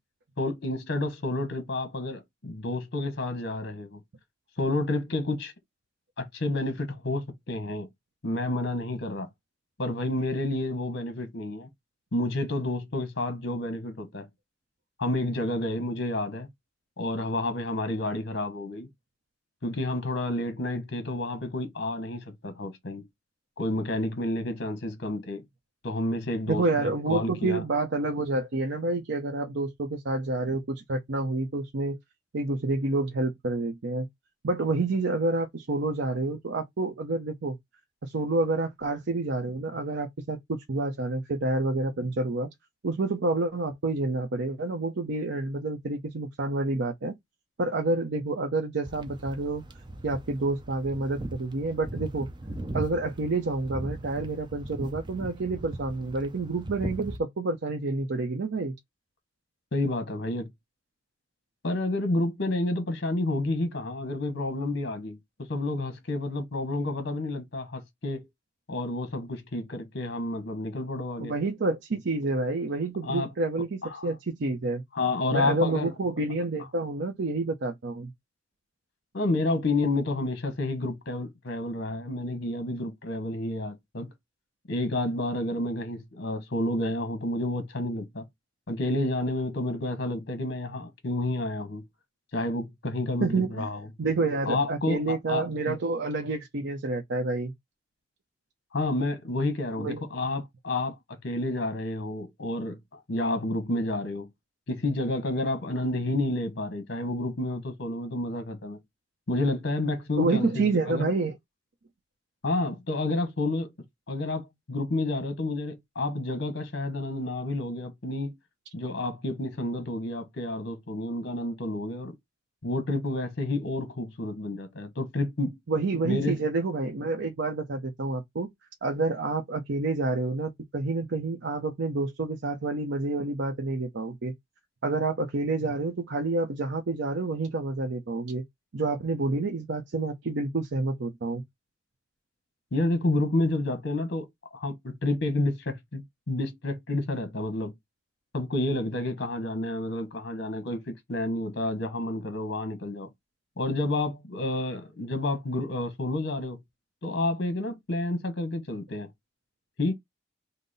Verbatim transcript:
तो instead of solo trip आप अगर दोस्तों के साथ जा रहे हो, सोलो ट्रिप के कुछ अच्छे बेनिफिट हो सकते हैं, मैं मना नहीं कर रहा, पर भाई मेरे लिए वो बेनिफिट नहीं है। मुझे तो दोस्तों के साथ जो बेनिफिट होता है, हम एक जगह गए मुझे याद है, और वहां पे हमारी गाड़ी खराब हो गई, क्योंकि हम थोड़ा लेट नाइट थे तो वहां पे कोई आ नहीं सकता था उस टाइम, कोई मैकेनिक मिलने के चांसेस कम थे। तो हम में से एक देखो दोस्त यार, ने वो कॉल तो फिर किया। बात अलग हो जाती है ना भाई, कि अगर आप दोस्तों के साथ जा रहे हो, कुछ घटना हुई तो उसमें एक दूसरे की लोग हेल्प कर देते हैं। बट वही चीज अगर आप सोलो जा रहे हो तो आपको, अगर देखो, सोलो अगर आप कार से भी जा रहे हो ना, अगर आपके साथ कुछ हुआ अचानक से, टायर वगैरह पंचर हुआ, तो उसमें तो प्रॉब्लम आपको ही झेलना पड़ेगा ना, वो तो दे- मतलब एक तरीके से नुकसान वाली बात है। पर अगर देखो, अगर जैसा आप बता रहे हो कि आपके दोस्त आ गए, मदद कर दिए, बट देखो, अगर अकेले जाऊंगा मैं, टायर मेरा पंचर होगा तो मैं अकेले परेशान होऊंगा, लेकिन ग्रुप में रहेंगे तो सबको परेशानी झेलनी पड़ेगी ना भाई। सही बात है भाई, पर अगर ग्रुप में रहेंगे तो परेशानी होगी ही कहाँ, अगर कोई प्रॉब्लम भी आ गई तो सब लोग हंस के, मतलब प्रॉब्लम का पता भी नहीं लगता, हंस के और वो सब कुछ ठीक करके हम मतलब निकल पड़ो आगे। वही तो अच्छी चीज है भाई, वही तो ग्रुप आप, ट्रेवल की सबसे अच्छी चीज है। हाँ, और मैं आप अगर लोगों अगर, को ओपिनियन देता हूँ ना तो यही बताता हूँ। हाँ, मेरा ओपिनियन में तो हमेशा से ही ग्रुप ट्रैवल ट्रैवल रहा है, मैंने किया भी ग्रुप ट्रैवल ही है आज तक। एक आध बार अगर मैं कहीं सोलो गया हूँ तो मुझे वो अच्छा नहीं लगता। अकेले जाने में तो मेरे को ऐसा लगता है कि मैं यहाँ क्यों ही आया हूँ, चाहे वो कहीं का भी ट्रिप रहा हो। देखो यार, आपको आ, अकेले का आ, मेरा तो अलग ही एक्सपीरियंस रहता है भाई। हाँ, मैं वही कह रहा हूँ, वही। देखो आप आप अकेले जा रहे हो और या आप ग्रुप में जा रहे हो, किसी जगह का अगर आप आनंद ही नहीं ले पा रहे, चाहे वो ग्रुप में हो तो सोलो में, तो मजा खत्म है। मुझे लगता है तो मैक्सिमम वही तो चांसेस चीज है ना अगर, भाई। हाँ, तो अगर आप सोलो, अगर आप ग्रुप में जा रहे हो तो मुझे, आप जगह का शायद आनंद ना भी लोगे, अपनी जो आपकी अपनी संगत होगी, आपके यार दोस्त होंगे, उनका आनंद तो लोगे, और वो ट्रिप वैसे ही और खूबसूरत बन जाता है, तो ट्रिप वही वही मेरे। चीज है, देखो भाई मैं एक बात बता देता हूँ आपको। अगर आप अकेले जा रहे हो ना, तो कहीं ना कहीं आप अपने दोस्तों के साथ वाली मजे वाली बात नहीं ले पाओगे। अगर आप अकेले जा रहे हो तो खाली आप जहाँ पे जा रहे हो वहीं का मजा ले पाओगे। जो आपने बोली ना, इस बात से मैं आपकी बिल्कुल सहमत होता हूँ। यार देखो, ग्रुप में जब जाते हैं ना तो हम, ट्रिप एक डिस्ट्रैक्टेड डिस्ट्रैक्टेड सा रहता है, मतलब सबको ये लगता है कि कहाँ जाना है, मतलब कहाँ जाना है, कोई फिक्स प्लान नहीं होता, जहाँ मन कर रहे हो वहां निकल जाओ। और जब आप अ, जब आप सोलो जा रहे हो तो आप एक ना प्लान सा करके चलते हैं, ठीक।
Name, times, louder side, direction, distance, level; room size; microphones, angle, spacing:
voice 1, 0.4-4.0 4.6-5.5 6.2-7.9 8.2-9.3 9.8-11.7 12.1-14.3 15.0-16.5 17.0-18.9 19.6-23.1 23.6-25.4 25.8-27.6 59.7-60.5 61.6-68.3 68.7-71.3 73.0-73.3 73.8-74.1 74.9-75.9 79.1-84.1 84.7-88.2 88.7-91.8 92.3-93.9 94.5-95.8 98.7-101.0 101.2-104.3 104.7-108.8 109.3-111.1 112.4-113.7 114.1-118.4 118.7-122.1 122.6-125.6 126.0-126.4 142.7-147.7 148.3-153.1 153.6-156.6 157.0-159.1 159.8-159.9, left 2 dB, 60° left, 0.9 m, -30 dB
voice 2, 26.5-32.0 32.3-34.1 34.4-37.6 38.0-42.5 42.8-47.1 47.6-49.6 50.0-52.3 52.7-58.7 71.2-74.8 75.3-78.1 93.2-93.7 94.0-97.5 99.8-100.0 110.2-111.4 125.7-128.5 128.8-134.3 134.8-138.4 138.7-141.4, right 2 dB, 65° right, 0.6 m, -28 dB
sound 1, 48.8-57.2, right 1 dB, 25° right, 0.7 m, -39 dB
5.4 x 2.0 x 3.9 m
head